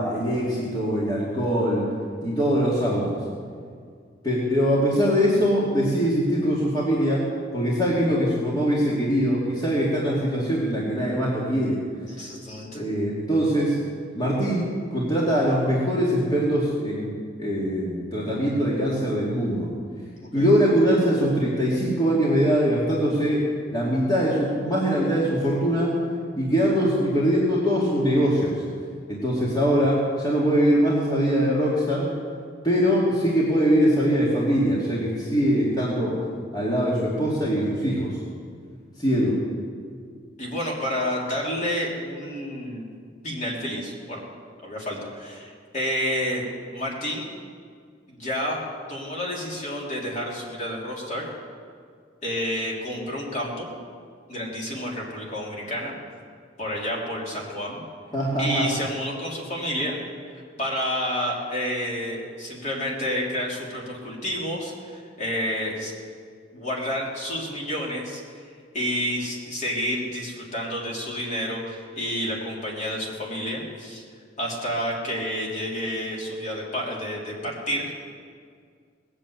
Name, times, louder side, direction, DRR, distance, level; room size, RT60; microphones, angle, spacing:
voice 1, 0.0-3.2 4.2-7.2 7.5-11.8 12.8-13.8 14.1-19.7 20.3-26.0 26.4-28.6 29.1-32.1 32.6-36.2 36.5-38.1 39.0-39.4 58.1-58.7, equal, 25° left, -6 dB, 2.5 m, -22 dB
voice 2, 12.1-12.9 20.3-20.5 40.4-42.9 43.2-44.2 44.6-46.5 46.7-47.3 48.1-48.6 48.9-51.2 52.2-53.7 54.3-55.9 56.6-57.8 58.4-60.0 60.3-65.9 66.5-68.4 68.7-74.0 74.4-77.9, equal, 40° left, -3 dB, 3.3 m, -29 dB
19.5 x 8.7 x 8.2 m, 2.1 s
head